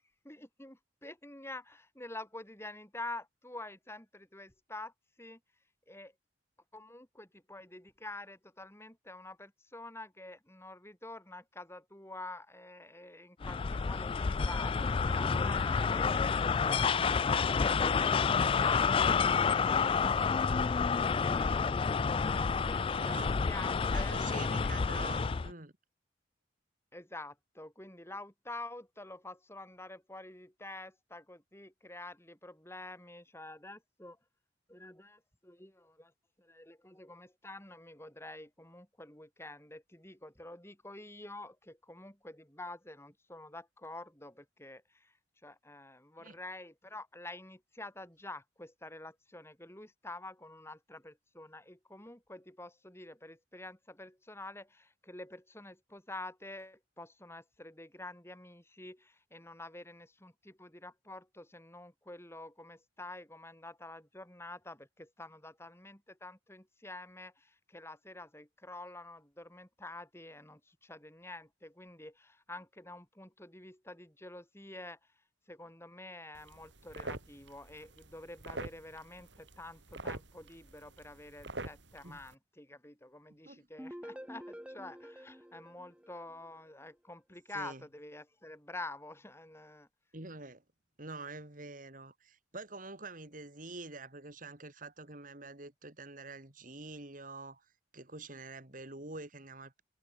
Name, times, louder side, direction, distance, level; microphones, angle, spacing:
voice 1, 0.2-4.9 5.2-5.4 5.9-6.1 6.7-23.0 23.4-24.2 26.9-34.2 34.7-36.1 36.4-45.1 45.4-75.0 75.5-89.9, left 2 dB, 15° left, 5.9 m, -48 dB
sound 1, 13.4-25.5, left 5 dB, 30° left, 0.3 m, -29 dB
voice 2, 21.1-21.6 22.9-23.3 23.9-25.7 46.2-46.4 82.0-82.2 83.4-83.7 87.5-87.8 90.1-90.6 91.0-97.7 97.9-99.8, right 3 dB, 45° right, 2.7 m, -46 dB
sound 2, 76.3-82.3, right 2 dB, 70° right, 3.9 m, -46 dB
sound 3, 83.8-86.7, equal, 5° right, 7.8 m, -48 dB
head